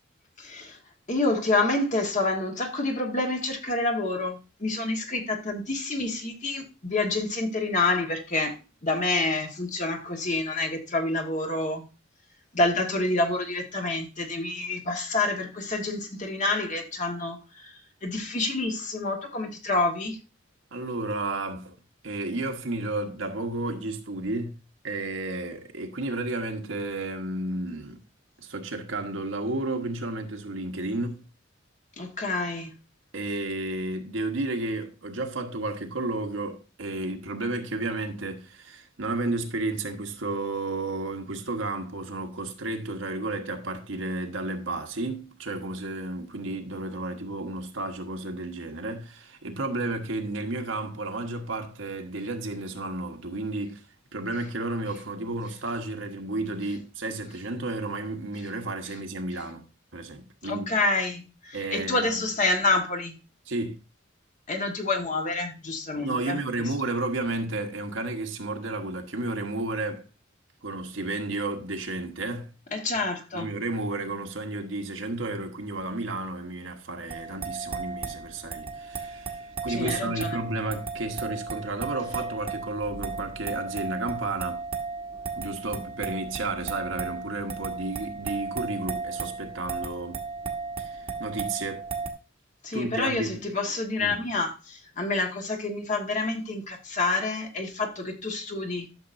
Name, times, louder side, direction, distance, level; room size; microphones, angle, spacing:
voice 1, 0.4-0.8 1.1-8.5 8.8-11.8 12.5-20.2 32.0-32.7 60.4-63.1 64.5-66.4 72.7-73.5 79.7-80.4 92.6-98.9, left 2 dB, 40° left, 1.7 m, -28 dB
voice 2, 20.7-21.8 22.0-24.5 24.8-28.0 28.4-31.2 33.1-53.8 54.1-59.6 59.9-60.7 61.5-62.2 63.5-63.8 65.9-70.0 70.6-72.5 73.3-84.6 85.4-90.2 90.8-91.8 92.7-93.4 94.0-94.2, right 2 dB, 75° right, 1.4 m, -32 dB
sound 1, 77.1-92.1, right 4 dB, 30° right, 1.2 m, -35 dB
12.0 x 6.8 x 2.7 m
head